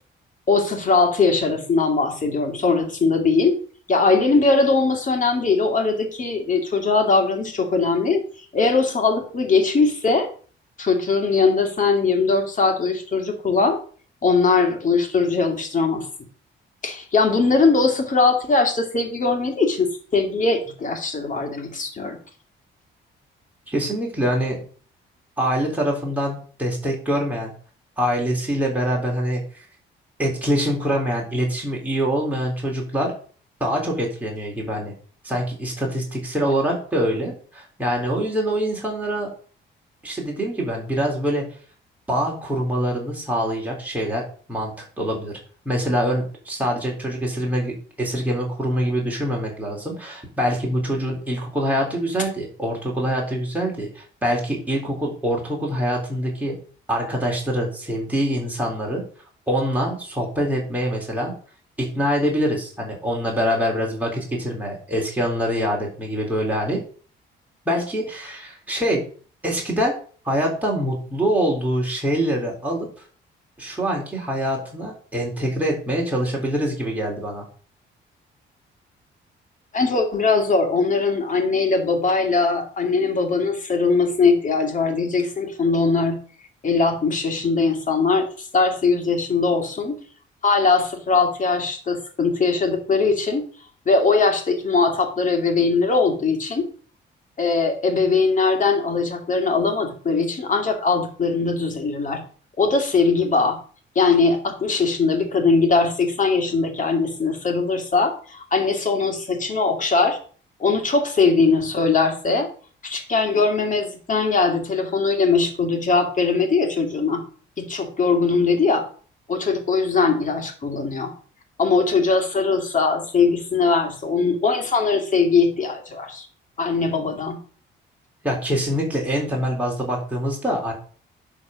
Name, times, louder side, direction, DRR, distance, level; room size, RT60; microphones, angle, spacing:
voice 1, 0.5-3.5 3.9-8.2 8.5-10.3 10.8-13.8 14.2-16.1 16.8-22.2 79.7-86.2 86.6-90.0 90.4-93.4 93.9-96.6 97.4-102.2 102.6-103.6 104.0-110.2 110.6-112.5 112.8-117.2 117.6-118.9 119.3-121.1 121.6-126.3 126.6-127.4, left 4 dB, 40° left, 4 dB, 2.5 m, -20 dB
voice 2, 23.7-24.6 25.4-27.5 28.0-29.6 30.2-33.1 33.6-34.9 35.2-39.3 40.0-41.4 42.1-44.2 44.5-45.3 45.7-56.5 56.9-59.0 59.5-61.3 61.8-66.8 67.7-69.0 69.4-69.9 70.2-72.9 73.6-77.4 128.2-130.7, equal, 10° right, -3 dB, 3.6 m, -24 dB
10.5 x 4.1 x 6.3 m, 0.42 s
cardioid pair, 90°, 20 cm